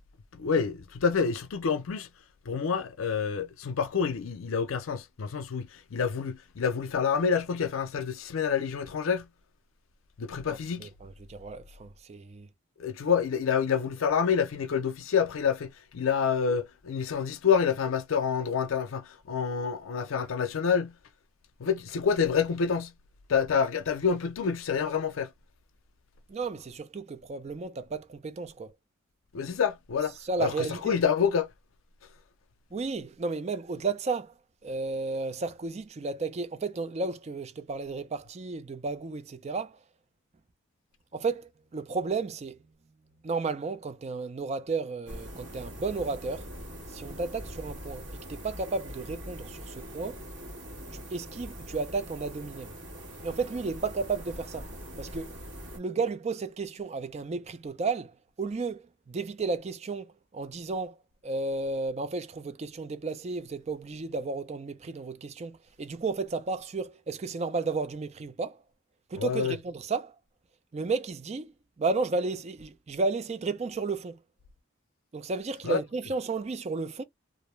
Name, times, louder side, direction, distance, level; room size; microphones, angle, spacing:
voice 1, 0.3-2.1 2.5-9.3 10.2-10.9 12.8-20.9 21.6-22.9 23.3-25.3 29.3-30.1 30.4-31.5 69.1-69.6 75.6-75.8, left 6 dB, 85° left, 0.5 m, -27 dB
voice 2, 10.5-12.5 26.3-28.7 30.2-31.0 32.7-34.3 34.6-39.8 41.1-42.6 43.2-46.5 46.9-50.2 50.9-52.7 53.2-54.7 55.0-55.3 55.8-60.9 61.2-68.6 69.1-70.1 70.7-74.2 75.1-77.0, right 4 dB, 30° right, 0.4 m, -33 dB
sound 1, 45.1-55.8, equal, 70° right, 1.2 m, -43 dB
2.5 x 2.0 x 3.0 m
head